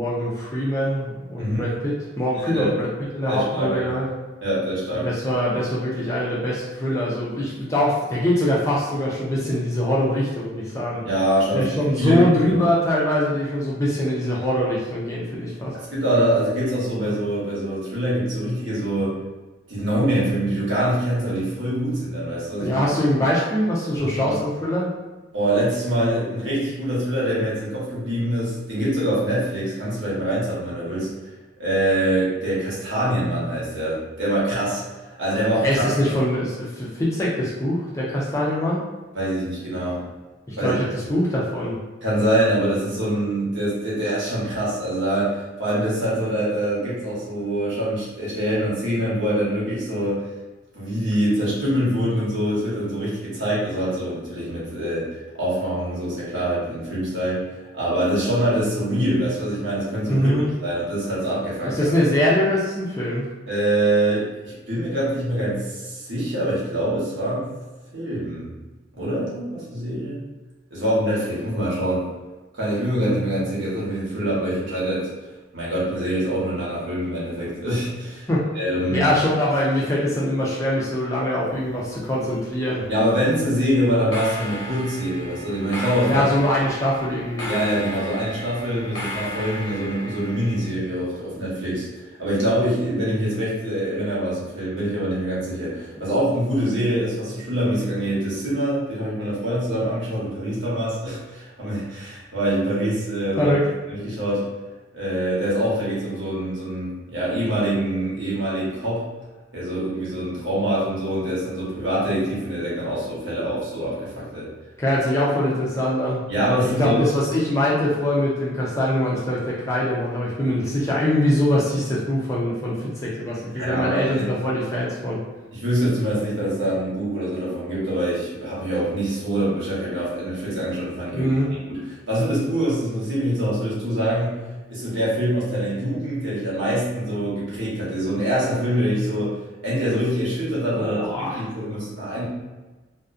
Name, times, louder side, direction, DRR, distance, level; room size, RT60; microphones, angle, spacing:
voice 1, 0.0-2.9 3.1-4.1 5.0-11.0 11.5-15.8 22.6-24.9 35.6-38.8 40.5-41.8 60.1-60.5 61.6-63.3 78.3-78.5 78.9-82.8 86.1-87.5 103.4-103.7 114.8-116.2 116.8-125.2 131.1-131.5 140.7-141.4, left 1 dB, 15° left, -6 dB, 0.4 m, -23 dB
voice 2, 1.4-1.7 2.5-2.7 3.3-3.9 4.4-5.1 11.0-12.6 15.7-19.2 19.7-22.9 24.0-24.4 25.3-31.1 31.6-34.8 35.2-36.2 39.1-40.0 40.6-40.8 41.1-41.2 42.0-50.2 50.7-57.5 57.7-60.3 60.6-61.7 63.5-67.5 67.9-68.5 68.9-70.2 70.7-72.0 72.5-75.1 75.5-78.3 78.5-79.0 82.9-86.2 87.5-103.5 103.9-104.5 104.9-109.0 109.5-114.5 116.3-117.0 123.5-124.2 125.5-131.3 131.7-134.4 134.7-139.4 139.6-142.2, right 1 dB, 75° right, -7 dB, 1.0 m, -24 dB
sound 1, 81.5-82.4 82.6-83.0 83.9-90.7, left 1 dB, 80° left, 0.7 m, -35 dB
2.4 x 2.1 x 2.5 m, 1.2 s
head